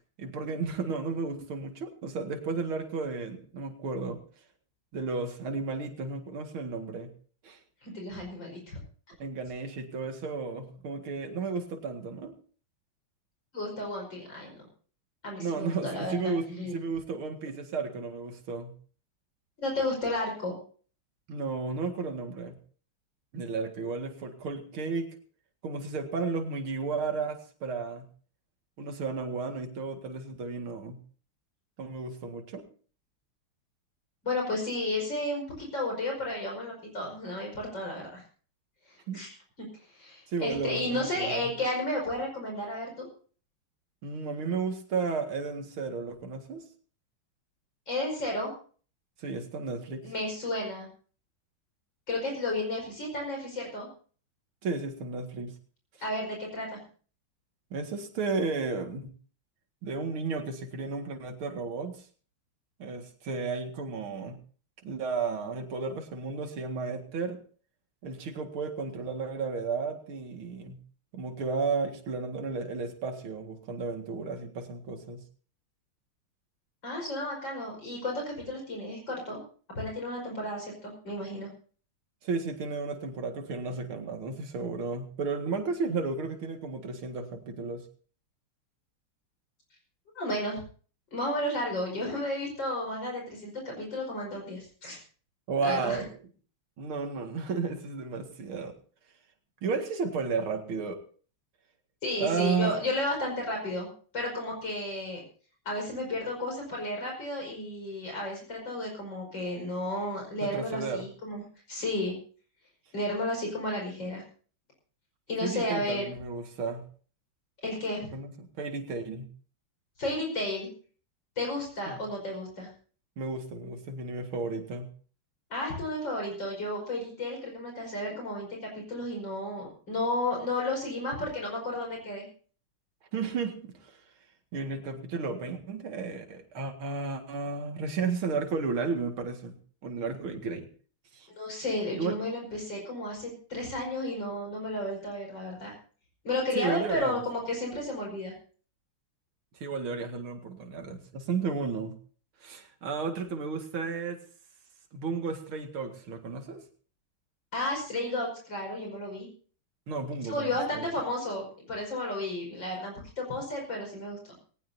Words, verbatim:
y porque no, no, no me gustó mucho. O sea, después del arco de, no me acuerdo, de los animalitos, no, no sé el nombre, de los animalitos. en Ganesh y todo eso, como que no me gustó tanto, ¿no? Me gusta One Piece. Ay, no. A mí sí No, me no, gustó, sí, la sí me verdad. gustó, sí me gustó One Piece, ese arco no me gustó. ¿No te gustó el arco? No, no me acuerdo el nombre del arco, igual de Fort Cold Cake, como se separan los Mugiwaras para uno se van a Wano y todo, tal vez eso también no, no me gustó mucho. Bueno, pues sí, ese es un poquito aburrido, pero yo me lo quito. No me importa, la verdad. Sí, igual Este, lo, y no lo sé, eh, entiendo. ¿qué anime me puedes recomendar a ver tú? Mm, a mí me gusta Eden Zero, ¿lo conoces? Eden Zero Sí, está en Netflix. me suena. Creo que lo vi en Netflix. Sí, está en Netflix, ¿cierto? Sí, sí, está en Netflix. A ver, ¿de qué trata? Es este de un niño que se cría en un planeta de robots. Este, hay como la, el poder de ese mundo se llama Éter. El chico puede controlar la gravedad y como que va explorando en el, el espacio, buscando aventuras y pasan cosas. Ah, suena bacano. ¿Y cuántos capítulos tiene? Es corto. Apenas tiene una temporada, ¿cierto? Me imagino. Sí, sí, tiene una temporada, creo que no sacan más, no estoy seguro. Pero el manga sí es largo, creo que tiene como trescientos capítulos. Más o menos. Más o menos largo. Yo me he visto mangas de trescientos capítulos como en dos días. La verdad. ¡Wow! No, no, no, eso es demasiado. Igual sí se puede leer rápido. Sí, sí, yo, yo Ah, leo bastante rápido, pero como que a veces me pierdo cosas por leer rápido y a veces trato de como que no leérmelo retroceder. así como, sí, leérmelo así como a la ligera. Y no Fairy sé, a Tail también ver, me gusta. ¿el ¿Lo qué? conoces? Fairy Tail. Fairy Tail, ¿te gusta o Sí. no te gusta? Me gusta, me gusta, es mi anime favorito. Ah, es tu mi favorito. Yo Fairy Tail creo que me alcancé a ver como veinte capítulos y no, no, no lo seguí más porque no me acuerdo dónde quedé. Y en el capítulo veinte, ah, ah, ah, recién es el arco de Eulalia, me parece. O en el arco de Grey. No sé, yo me Igual, lo empecé como hace tres años y no, no me lo he vuelto a ver, la verdad. Me lo sí, quería igual ver, pero deberías. como que siempre se me olvida. Sí, igual deberías darle una oportunidad. Es bastante bueno. Ah, otro que me gusta es Bungo Stray Dogs, ¿lo conoces? Ah, Stray Dogs, claro, yo me lo vi. No, Se Bungo, volvió Bungo bastante Stray. famoso y por eso me lo vi. La verdad, un poquito poser, pero sí me gustó.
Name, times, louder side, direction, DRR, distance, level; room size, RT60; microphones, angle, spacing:
voice 1, 0.2-4.2 4.9-7.1 7.4-7.6 9.2-12.4 15.4-18.7 21.3-22.6 23.3-25.1 25.6-28.1 28.8-31.0 31.8-32.6 39.1-39.2 40.3-41.5 44.0-46.7 49.2-50.1 54.6-55.6 57.7-59.1 59.8-62.0 62.8-64.4 64.8-67.4 68.0-70.8 71.1-75.2 82.2-87.8 95.5-96.1 96.8-98.7 99.6-101.0 102.2-102.8 110.4-111.1 115.4-116.9 118.1-119.3 121.9-122.0 123.2-124.9 133.1-134.0 134.5-139.6 139.8-140.7 141.1-141.3 142.0-142.1 146.5-147.2 149.5-151.9 152.4-154.2 154.9-156.6 159.9-160.9, right 4 dB, 80° right, 5 dB, 2.8 m, -33 dB
voice 2, 7.8-8.8 13.5-14.5 15.2-16.8 19.6-20.6 34.2-38.2 38.9-43.1 47.9-48.5 50.0-50.9 52.1-53.9 56.0-56.8 76.8-79.4 79.8-81.5 90.2-90.6 91.1-95.0 95.6-96.0 102.0-103.9 104.1-105.2 105.7-111.4 111.7-112.1 112.9-114.2 115.3-116.1 117.6-118.1 120.0-120.7 121.4-122.7 125.5-132.3 141.4-145.7 146.2-148.3 157.5-159.3 160.2-164.3, left 1 dB, 60° left, 0 dB, 6.1 m, -33 dB
19.0 x 19.0 x 2.7 m, 0.42 s
omnidirectional pair, 2.3 m